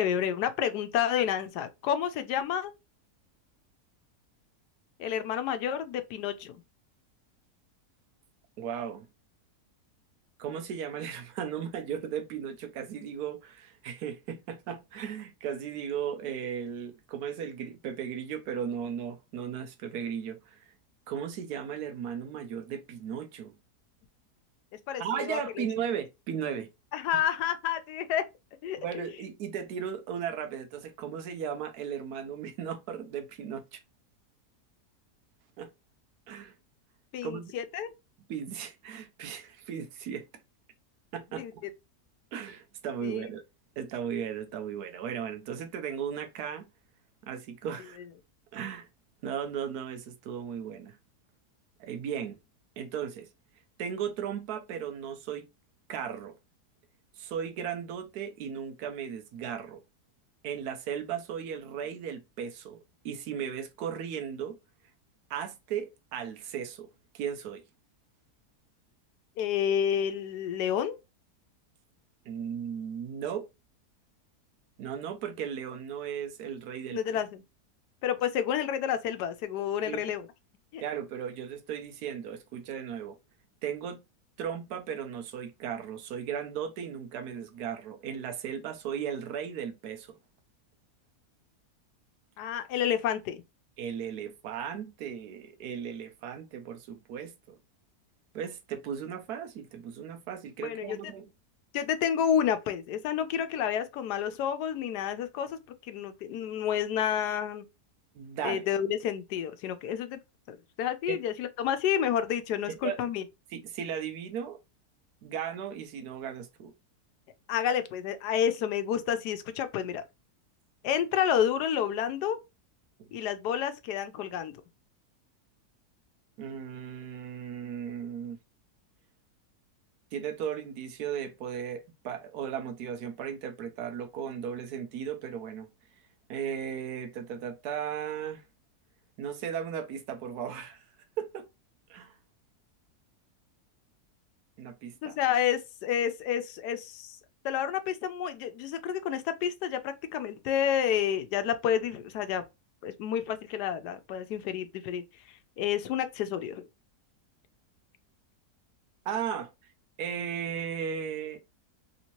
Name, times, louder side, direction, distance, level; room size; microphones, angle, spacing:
voice 1, 0.0-2.7 5.0-6.6 24.9-25.6 26.9-28.2 28.6-29.1 37.1-37.9 41.4-41.5 43.0-43.2 69.4-71.0 76.9-77.4 78.0-80.3 80.7-80.8 92.4-93.4 100.6-101.0 101.7-105.6 105.8-107.6 108.4-110.2 110.5-113.2 117.5-120.0 120.8-122.4 123.1-124.5 145.0-147.2 147.4-152.4 152.8-155.0 155.6-156.6, left 9 dB, 90° left, 1.2 m, -30 dB
voice 2, 8.6-9.1 10.4-20.6 21.1-23.5 25.0-26.7 27.1-27.2 28.8-33.8 35.6-35.7 36.3-36.5 37.2-37.5 38.3-40.2 41.1-41.6 42.3-43.4 43.8-46.7 47.2-48.0 48.5-48.9 49.2-51.0 51.8-52.4 52.8-53.3 53.8-55.4 55.9-56.4 57.2-59.8 60.4-62.8 63.0-64.6 65.3-66.9 67.1-67.6 72.3-73.5 74.8-77.0 79.8-80.0 80.8-83.2 83.6-84.0 84.4-90.2 93.8-97.6 98.3-101.3 108.1-108.6 111.1-111.2 112.7-113.0 113.5-114.6 115.2-116.7 123.0-123.1 126.4-128.4 130.1-135.7 136.3-138.4 139.2-140.8 141.2-141.5 141.9-142.2 144.6-145.2 159.1-159.5 160.0-161.4, right 8 dB, 75° right, 1.1 m, -36 dB
3.5 x 2.9 x 2.6 m
omnidirectional pair, 1.7 m